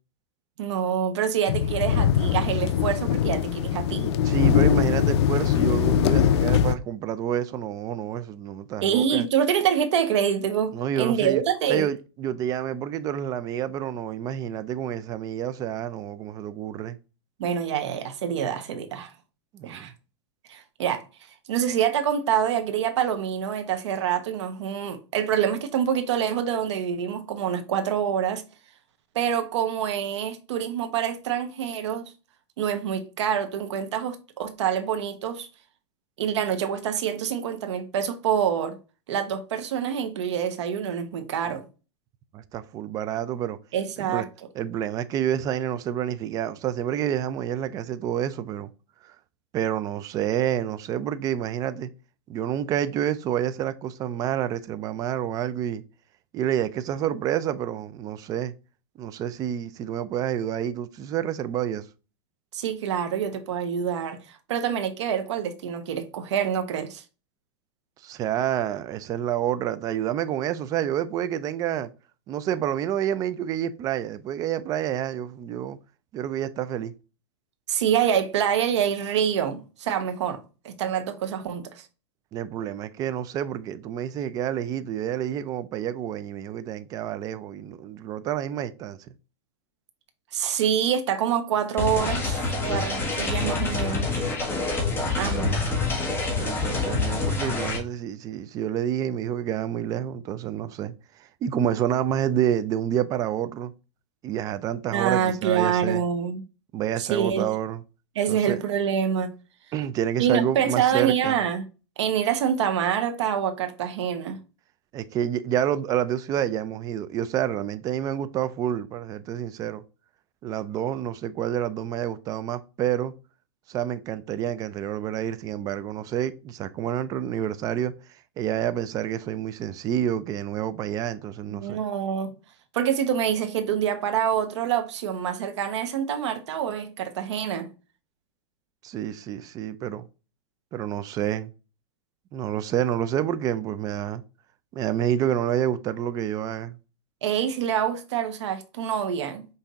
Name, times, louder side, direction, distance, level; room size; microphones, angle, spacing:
voice 1, 0.6-4.2 8.8-11.9 17.4-19.1 19.6-19.9 20.5-21.0 21.5-28.4 29.1-32.0 32.6-35.5 36.2-38.8 39.1-41.6 43.7-44.2 62.5-67.0 77.7-80.4 80.6-81.9 90.3-94.3 95.2-95.5 104.9-106.4 107.0-107.5 108.2-109.3 110.2-111.6 112.0-114.4 131.5-132.3 132.7-137.7 147.2-149.5, right 8 dB, 70° right, 1.0 m, -26 dB
sound 1, 1.5-6.8, left 9 dB, 65° left, 0.5 m, -21 dB
voice 2, 4.2-9.2 10.7-11.4 11.7-17.0 19.5-19.9 41.4-41.6 42.3-43.6 44.0-44.2 44.5-48.7 49.0-49.1 49.5-51.9 52.3-55.8 56.3-58.5 59.0-61.9 68.0-71.9 72.3-75.8 76.1-76.9 82.3-89.0 95.0-95.7 96.4-100.9 101.2-103.7 104.2-106.0 106.7-107.8 108.3-108.6 109.7-111.4 114.9-119.8 120.4-123.1 123.7-127.9 128.4-131.8 138.8-140.1 140.7-141.5 142.3-144.2 144.7-146.8, right 10 dB, 25° right, 0.4 m, -28 dB
sound 2, 91.8-97.8, left 3 dB, 15° left, 1.4 m, -26 dB
5.7 x 2.6 x 3.6 m
supercardioid pair, 140°, 15 cm